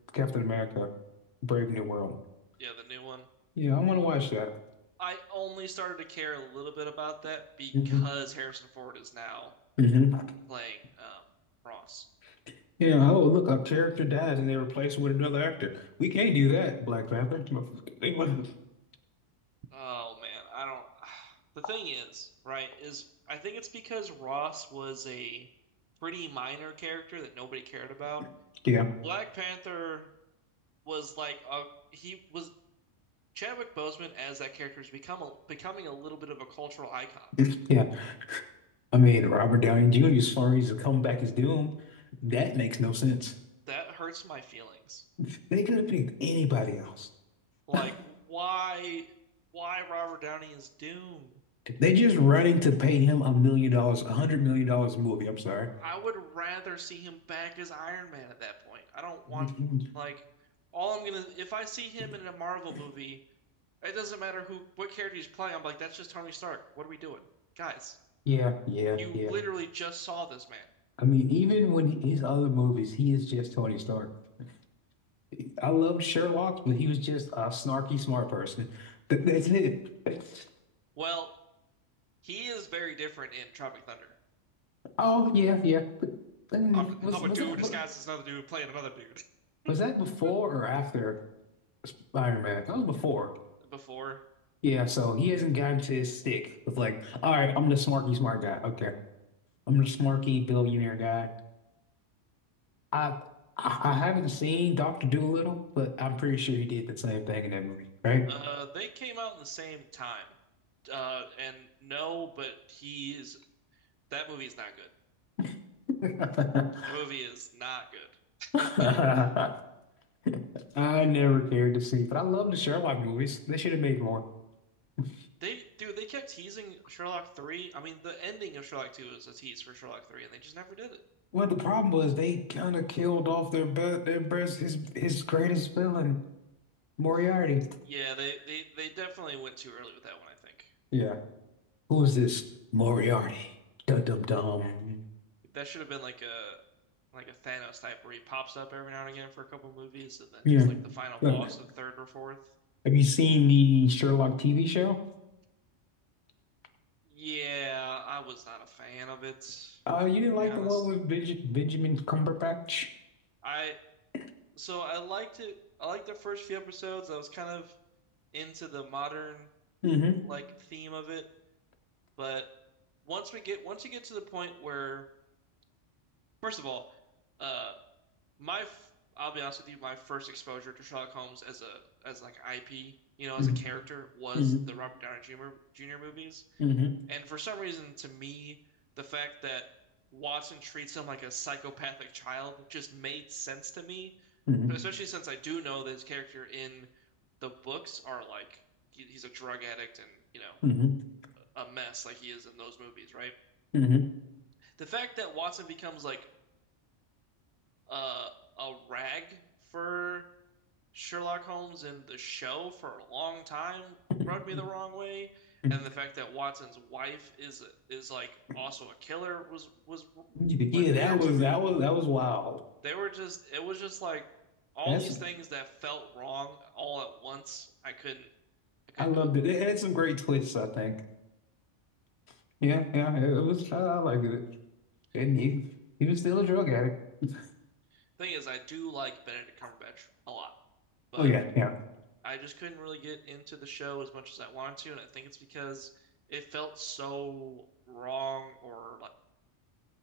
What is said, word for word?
Captain America, Brave New World. Yeah, the new one. Yeah, I want to watch that. I only started to care a little bit about that hmm because Harrison Ford is now hmm playing um, Ross. Yeah, oh, look, a character dies and they replace it with another actor. We can't do that, Black Panther. They wouldn't. Oh man, I don't. The thing is, right, is I think it's because Ross was a pretty minor character that nobody cared about. Yeah. Black Panther was like a he was Chadwick Boseman as that character has become a, becoming a little bit of a cultural icon. Yeah. I mean, Robert Downey Junior, as far as the comeback is Doom, that makes no sense. That hurts my feelings. They could have picked anybody else. Like why why Robert Downey is Doom? They just running to pay him a million dollars, a hundred million dollars a movie. I'm sorry. I would rather see him back as Iron Man at that point. I don't want like all I'm gonna if I see him in a Marvel movie, it doesn't matter who what character he's playing. I'm like, that's just Tony Stark. What are we doing, guys? Yeah, yeah, You yeah. literally just saw this man. I mean, even when his other movies, he is just Tony Stark. I loved Sherlock, but he was just a snarky, smart person. Th- That's it. Well, he is very different in Tropic Thunder. Oh yeah, yeah. But, uh, I'm, was I'm a was dude that was, disguised as another dude playing another dude. was that before or after Iron Man? That was before. Before. Yeah, so he hasn't gotten to his stick with like, all right, I'm the smarky smart guy. Okay, I'm the smarky billionaire guy. I I I haven't seen Doctor Dolittle, but I'm pretty sure he did the same thing in that movie, right? Uh, they came out in the same time. Uh, and no, but he's that movie is not good. The movie is not good. I never cared to see, but I love the Sherlock movies. They should have made more. They dude, they kept teasing Sherlock three. I mean, the ending of Sherlock two is a tease for Sherlock three, and they just never did it. Well, the problem was they kind of killed off their be their best his his greatest villain, Moriarty. Yeah, they they, they definitely went too early with that one, I think. Yeah. Who is this Moriarty? Dum dum dum. That should have been like a like a Thanos type where he pops up every now and again for a couple movies, and then he's Yeah. like the final boss of third or fourth. Have you seen the Sherlock T V show? Yeah, I was not a fan of it, Uh, you didn't to be like the one honest. with Benj Benjamin Cumberbatch? I so I liked it. I liked the first few episodes. I was kind of into the modern Mm-hmm. like theme of it, but once we get once you get to the point where, first of all, uh, my f- I'll be honest with you, my first exposure to Sherlock Holmes as a as like I P, you know, as a character was the Mm-hmm. Robert Downey Junior Junior movies, Mm-hmm. and for some reason, to me, the fact that Watson treats him like a psychopathic child just made sense to me. But Mm-hmm. especially since I do know that his character in the books are like he, he's a drug addict and you know Mm-hmm. a mess like he is in those movies, right? Mm-hmm. The fact that Watson becomes like uh, a rag for Sherlock Holmes in the show for a long time rubbed me the wrong way, and the fact that Watson's wife is is like also a killer was was Yeah, like they were that was just that was that was wild. they were just it was just like all That's these things that felt wrong all at once. I couldn't I I couldn't do it. loved it. It had some great twists, I think. Yeah, yeah, it was. I, I liked it. And he he was still a drug addict. Thing is, I do like Benedict Cumberbatch a lot, Oh but yeah, yeah. I just couldn't really get into the show as much as I wanted to, and I think it's because it felt so wrong or like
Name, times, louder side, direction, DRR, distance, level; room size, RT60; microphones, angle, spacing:
voice 1, 0.1-0.9 1.4-2.2 3.6-4.5 7.7-8.1 9.8-10.3 12.2-12.3 12.8-18.5 28.6-28.9 37.4-38.4 38.9-41.7 42.2-43.3 45.2-47.1 47.7-47.8 51.7-55.7 59.3-59.8 68.3-69.3 71.0-74.1 75.4-79.7 80.1-80.4 85.0-85.8 86.5-87.7 89.7-91.2 91.8-93.3 94.6-98.9 99.7-101.3 102.9-103.1 103.6-107.8 108.0-108.2 115.4-115.5 116.0-117.0 118.5-119.5 120.7-124.2 125.0-125.3 131.3-136.2 137.0-137.7 140.9-141.2 141.9-142.4 142.7-143.5 143.9-145.0 150.4-150.7 151.2-151.5 152.8-155.0 159.9-162.9 169.8-170.2 183.4-183.6 184.3-184.6 186.6-186.9 194.5-194.7 200.6-201.0 203.7-204.0 214.5-214.6 215.6-215.7 220.3-222.6 224.9-225.0 229.0-231.0 232.6-234.4 235.1-235.6 236.0-236.9 237.2-237.4 241.2-241.7, left 5 dB, 60° left, 8 dB, 1.2 m, -27 dB
voice 2, 2.6-3.3 3.9-4.0 5.0-9.5 10.5-11.2 11.6-12.1 19.7-25.5 26.0-28.2 29.0-30.1 30.9-32.5 33.3-37.3 43.7-45.0 47.7-47.9 48.3-49.1 49.5-51.3 55.7-59.5 59.9-60.1 60.7-63.2 63.8-67.2 67.6-68.0 69.0-70.7 81.0-81.3 82.2-84.1 86.7-89.2 90.2-90.3 93.7-94.2 108.3-110.3 110.8-113.4 114.1-114.9 116.9-118.1 118.4-118.9 125.4-131.0 137.9-140.7 145.5-146.6 147.1-150.5 150.9-152.4 157.1-159.8 160.4-160.9 163.4-163.8 164.6-167.8 168.3-169.5 170.2-171.2 172.2-172.5 173.1-175.0 176.4-176.8 177.4-177.8 178.4-178.9 179.2-182.9 183.2-186.4 187.1-188.6 189.0-189.7 190.1-194.1 194.7-196.9 197.4-198.6 198.9-200.6 201.5-203.3 204.6-206.2 207.9-209.5 209.7-210.2 210.9-214.0 214.3-220.4 220.7-221.6 222.8-224.2 224.7-228.3 228.9-229.3 237.9-240.5 241.1-241.3 242.2-249.1, right 6 dB, 60° right, 10 dB, 0.7 m, -40 dB
22.0 x 8.5 x 2.8 m, 0.93 s
omnidirectional pair, 1.2 m